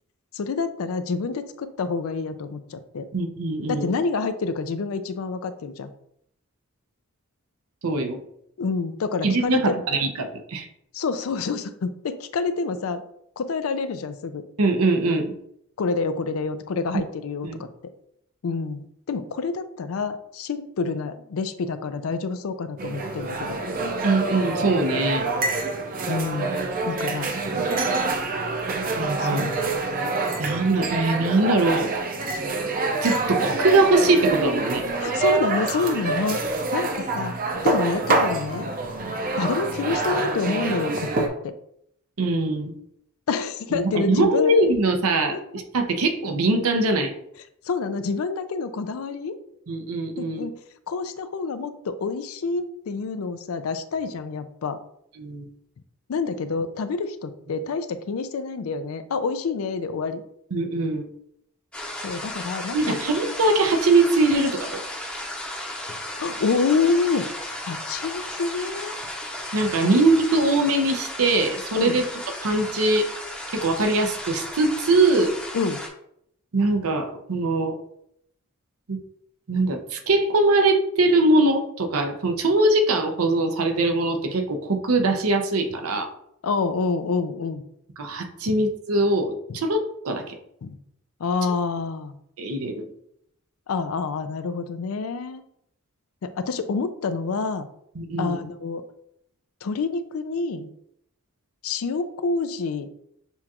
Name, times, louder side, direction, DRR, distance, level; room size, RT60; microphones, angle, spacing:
voice 1, 0.3-3.1 3.7-5.9 8.6-9.8 10.9-13.0 13.4-14.4 15.8-17.7 18.4-23.6 26.1-26.6 26.9-27.3 29.2-29.8 35.0-36.4 36.7-37.4 37.6-38.7 39.4-41.5 43.3-44.5 45.3-45.4 47.7-49.4 50.2-50.6 50.9-54.8 56.1-60.2 62.0-63.0 66.2-67.3 67.6-68.9 69.8-69.9 71.8-72.0 75.5-75.8 86.4-87.6 88.5-88.6 89.5-89.6 90.6-90.8 91.2-92.2 93.7-95.4 96.2-97.7 98.2-98.8 99.6-100.7 101.6-102.9, left 4 dB, 70° left, 10 dB, 0.4 m, -27 dB
voice 2, 3.1-4.0 7.8-8.2 9.2-10.7 14.6-15.3 17.4-17.6 24.0-25.3 29.0-29.5 30.4-31.9 33.0-34.8 42.2-42.7 43.7-47.1 49.7-50.5 55.2-55.4 60.5-61.1 62.7-64.8 69.5-72.1 72.4-73.1 73.5-75.3 76.5-77.8 78.9-79.0 79.5-86.1 88.0-90.4 92.4-92.8 98.0-98.4, right 2 dB, 90° right, 5 dB, 0.7 m, -22 dB
sound 1, 22.8-41.3, right 3 dB, 40° right, 0.5 m, -26 dB
sound 2, 61.7-75.9, left 1 dB, 5° left, 0.7 m, -35 dB
6.9 x 2.4 x 2.9 m, 0.74 s
head